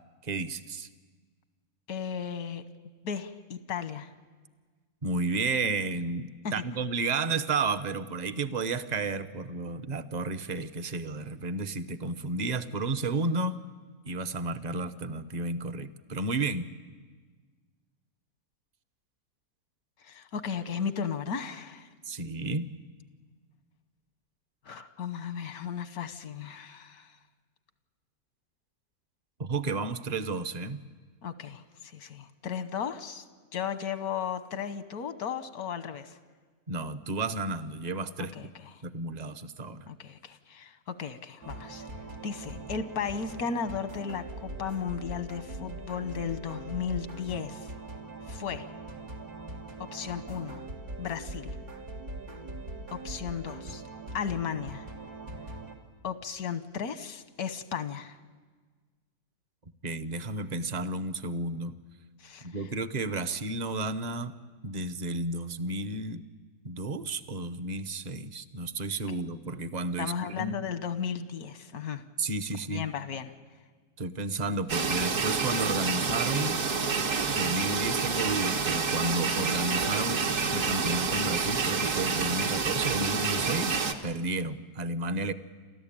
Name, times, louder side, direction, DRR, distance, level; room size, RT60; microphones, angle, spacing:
voice 1, 0.2-0.9 5.0-13.6 14.1-16.7 22.1-22.7 29.4-30.8 36.7-38.3 38.8-39.9 59.8-61.8 62.4-64.3 64.6-66.3 66.6-70.7 72.2-72.9 74.0-76.6 77.3-80.3 80.5-83.8 84.0-85.3, right 3 dB, 40° right, 11 dB, 0.7 m, -32 dB
voice 2, 1.9-2.6 3.0-4.1 6.4-6.6 20.0-21.9 24.6-27.1 31.2-33.2 33.5-36.1 38.3-38.8 39.9-41.8 42.2-47.7 48.3-48.7 49.9-50.6 51.0-51.5 52.9-53.8 54.1-54.8 56.0-58.1 62.2-62.5 70.0-72.0 72.5-73.3, left 7 dB, 90° left, 11 dB, 1.6 m, -35 dB
sound 1, 41.4-55.8, right 2 dB, 85° right, 2.5 m, -41 dB
sound 2, 74.7-83.9, right 5 dB, 65° right, 1.5 m, -28 dB
29.5 x 14.0 x 8.8 m, 1.5 s
omnidirectional pair, 1.5 m